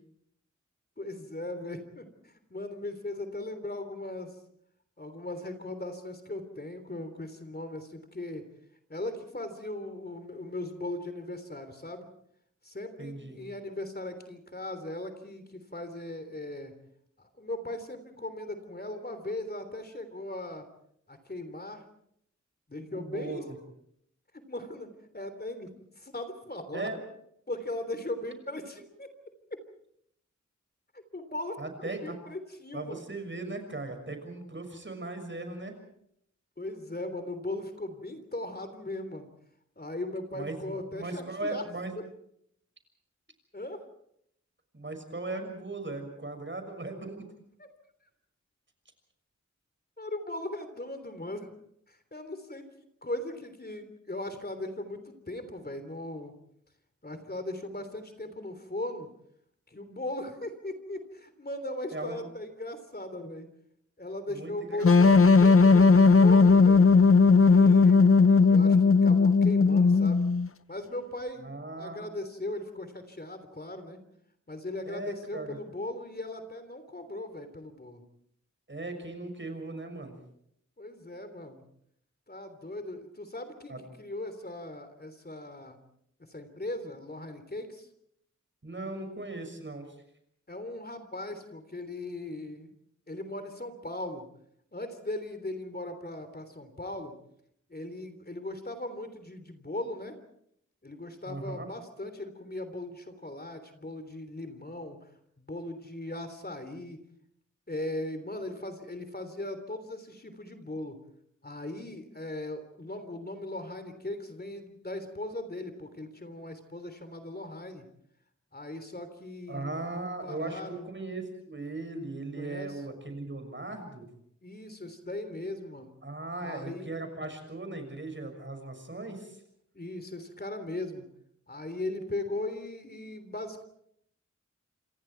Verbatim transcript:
Pois é, velho. Mano, me fez até lembrar algumas, algumas recordações que eu tenho com, com esse nome, assim, porque ela que fazia o, o, o meus bolos de aniversário, sabe? Sempre em Entendi. aniversário aqui em casa, ela que, que faz. É, é, o meu pai sempre encomenda com ela. Uma vez ela até chegou a, a queimar, deixou bem. Nossa. Mano, é até engraçado falar, É, porque ela deixou bem pretinho. O bolo ficou até. bem pretinho, Para mano. você ver, né, cara? Até como profissionais erram, né? Pois é, mano, o bolo ficou bem torrado mesmo, mano. Aí o meu pai Mas, ficou até mas qual é, chateado. mas, Hã? mas qual era o bolo? Era um quadrado ou redondo? Era um bolo redondo, mano. Eu não sei que coisa que, que... Eu acho que ela deixou muito tempo, velho, no... Eu acho que ela deixou bastante tempo no forno, que o bolo... Mano, é uma história Ela, até engraçada, velho. Ela deixou muito o bolo engraçado. muito tempo no, no forno e eu acho que acabou queimando, sabe? Mas meu pai Ah, agradeceu, ele ficou chateado, claro, né? Mas ele é, agradeceu pelo cara. bolo e ela até não cobrou, velho, pelo bolo. É, quem nunca errou, né, mano? Pois é, mano. Tá doido. Tu sabe quem que Ah, criou essa, essa, essa empresa, Lohane Cakes? não, não conheço, não. É um rapaz, porque ele, ele mora em São Paulo. Antes dele, dele ir embora para São Paulo, ele, ele gostava muito de, de bolo, né? Ele gostava Aham. bastante, ele comia bolo de chocolate, bolo de limão, bolo de açaí. É, mano, ele fazia, ele fazia todos esses tipos de bolo. Aí, é, o nome, o nome Lohane Cakes vem da esposa dele, porque ele tinha uma esposa chamada Lohane. Aí, só que lá no Ah, eu acho que eu Pará, conheço ele. Ele é o, conhece? aquele Leonardo. Isso, esse daí mesmo, mano. Ah, é que era Aí, pastor na Igreja das Nações? isso, esse cara mesmo. Aí ele pegou e, e basi-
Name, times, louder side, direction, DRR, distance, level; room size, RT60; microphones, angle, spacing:
voice 1, 1.0-4.3 5.0-8.4 8.9-12.1 12.6-16.7 17.4-20.7 21.1-21.8 22.7-23.4 24.5-24.9 25.1-25.7 26.0-26.9 27.5-29.1 31.1-31.6 32.0-33.1 36.6-39.3 39.8-41.6 43.5-43.8 50.0-51.5 51.9-52.6 53.0-56.3 57.0-59.1 59.7-63.5 64.0-66.9 67.4-68.0 68.5-70.3 70.7-71.5 71.8-74.0 74.5-78.0 80.8-81.6 82.3-85.8 86.2-87.9 90.5-92.7 93.1-94.2 94.7-97.1 97.7-100.2 100.8-105.1 105.4-107.0 107.7-111.0 111.4-117.8 118.5-119.8 120.2-120.9 122.4-122.8 124.4-125.9 126.4-126.9 129.7-131.1 131.5-133.6, left 1 dB, 35° left, 9 dB, 3.4 m, -38 dB
voice 2, 13.0-13.4 22.9-23.6 26.7-27.0 31.6-32.2 32.7-35.7 40.3-42.0 44.7-47.3 61.9-62.3 64.3-65.2 71.4-72.0 74.8-75.6 78.7-80.2 83.7-83.8 88.6-90.0 101.3-101.7 119.5-124.1 126.0-129.4, right 2 dB, 40° right, 6 dB, 6.4 m, -38 dB
sound 1, 64.8-70.5, left 4 dB, 50° left, 0.9 m, -18 dB
28.0 x 26.0 x 4.7 m, 0.71 s
wide cardioid pair, 65°, 29 cm